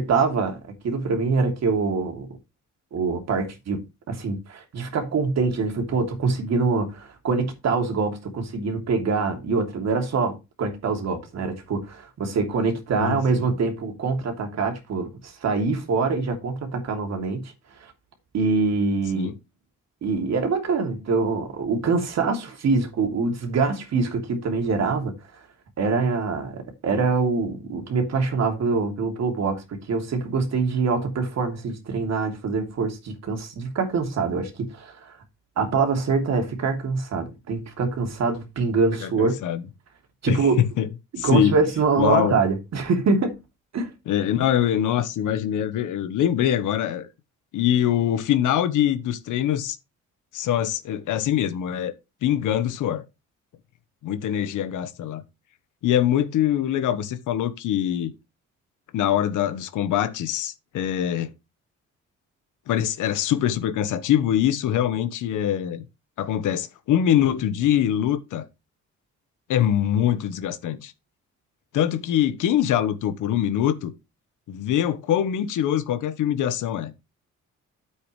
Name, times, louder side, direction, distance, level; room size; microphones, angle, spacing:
voice 1, 0.0-2.3 2.9-3.8 4.1-17.5 17.8-17.9 18.3-19.3 20.0-25.1 25.8-35.2 35.6-39.3 40.2-40.6 41.2-43.4 43.7-43.9, right 4 dB, 60° right, 3.0 m, -24 dB
voice 2, 13.0-13.5 19.1-19.3 39.0-39.6 40.3-40.9 41.2-41.6 41.9-42.3 44.1-47.1 47.5-49.8 50.3-51.9 52.2-53.0 54.0-55.2 55.8-58.1 58.9-61.3 62.7-65.9 66.2-68.4 69.5-70.9 71.7-73.9 74.5-76.9, left 10 dB, 80° left, 1.3 m, -23 dB
9.7 x 8.0 x 3.3 m
cardioid pair, 90°, 30 cm